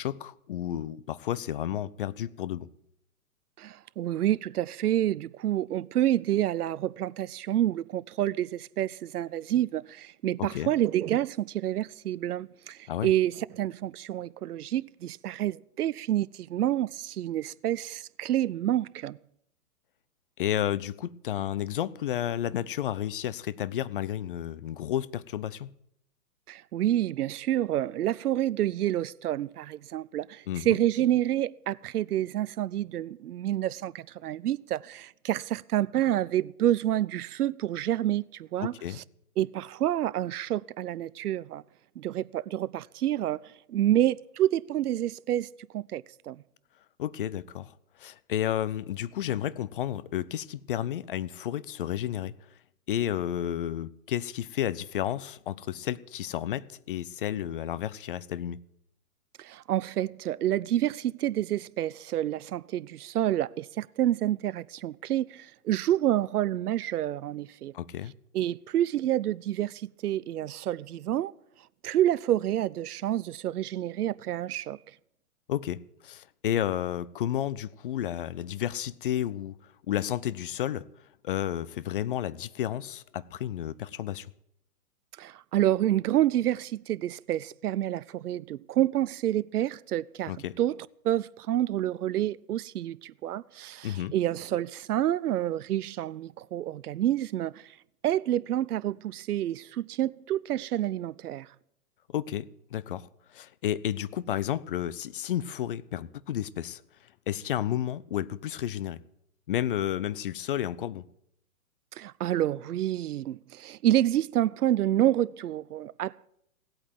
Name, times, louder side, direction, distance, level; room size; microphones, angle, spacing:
voice 1, 0.0-2.7 10.4-10.7 12.9-13.1 20.4-25.7 30.5-30.8 38.6-39.0 47.0-47.7 48.0-52.3 52.9-58.6 67.7-68.1 75.5-79.6 79.9-80.8 81.2-84.3 90.3-90.5 93.8-94.1 102.1-103.1 103.3-106.8 107.3-109.0 109.5-111.0, left 11 dB, 40° left, 0.5 m, -31 dB
voice 2, 3.6-19.2 26.5-38.7 39.4-41.6 42.0-46.4 59.4-67.7 68.3-71.3 71.8-74.8 85.2-90.7 91.0-97.8 98.0-101.5 111.9-116.3, right 12 dB, 85° right, 0.6 m, -28 dB
16.5 x 8.9 x 9.2 m
hypercardioid pair, 145°, 44 cm